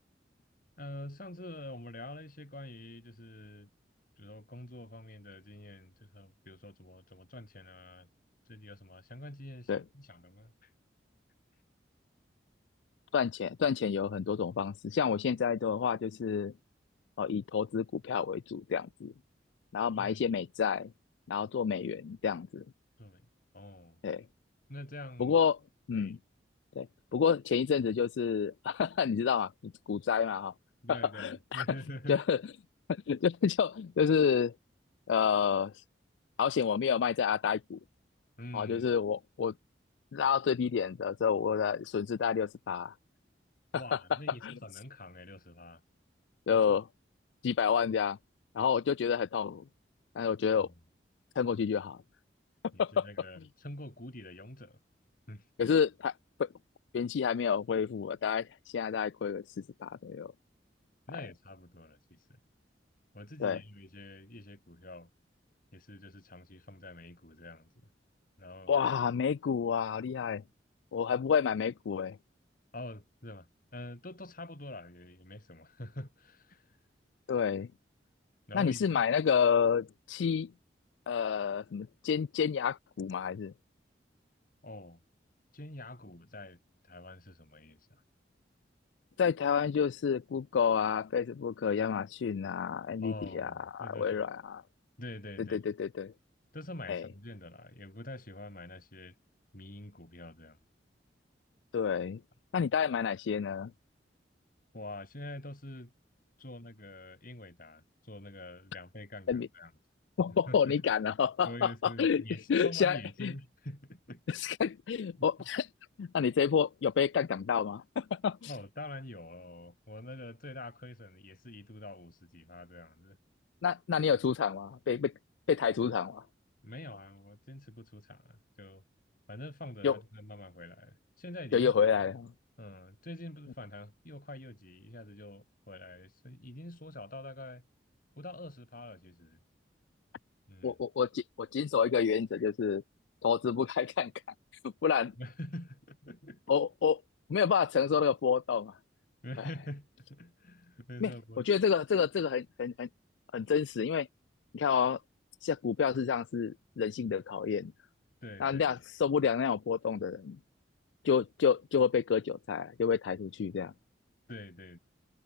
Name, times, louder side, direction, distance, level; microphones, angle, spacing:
voice 1, 0.8-3.7 4.2-8.1 8.5-10.7 19.9-20.2 23.0-23.2 23.5-24.0 24.7-25.4 25.9-26.2 30.8-32.2 38.4-38.9 43.7-45.8 46.5-46.8 50.6-50.8 52.7-54.8 55.3-55.5 61.1-62.4 63.1-65.1 65.7-67.9 68.4-68.7 72.7-76.8 78.5-79.0 84.6-85.0 85.5-88.0 93.0-94.3 95.0-95.7 96.5-99.2 99.5-100.6 104.7-105.9 106.4-109.7 110.5-110.8 111.4-114.4 115.2-115.5 118.5-123.2 126.6-128.8 129.3-131.8 132.6-137.7 138.2-139.4 140.5-140.8 145.2-146.4 149.2-151.4 158.2-158.8 164.3-164.8, left 1 dB, 50° left, 6.0 m, -46 dB
voice 2, 13.1-16.5 17.2-19.1 19.7-20.9 21.3-22.6 24.0-24.2 25.2-25.6 25.9-26.2 26.8-26.9 27.1-30.5 30.9-31.7 32.1-32.4 32.9-34.5 35.1-35.8 36.4-37.8 38.5-39.5 40.1-42.9 43.9-44.0 44.4-44.5 46.5-46.8 47.4-48.2 48.5-49.6 50.2-50.7 51.4-52.0 52.8-53.1 55.6-56.1 56.4-56.5 56.9-60.3 63.4-63.6 68.7-70.4 70.9-72.2 77.3-77.7 78.5-80.5 81.1-83.5 89.2-94.6 95.5-96.1 96.9-97.0 101.7-102.2 102.5-103.7 109.3-109.5 110.2-112.2 112.5-113.3 114.3-115.7 116.0-118.5 123.6-125.1 125.5-126.2 129.8-129.9 131.5-132.3 140.6-142.8 143.2-144.1 144.6-145.1 146.5-147.0 147.3-148.7 151.0-151.1 151.4-152.9 153.3-154.1 154.5-155.0 155.4-157.7 158.4-160.4 161.0-163.7, left 7 dB, 85° left, 0.4 m, -29 dB
head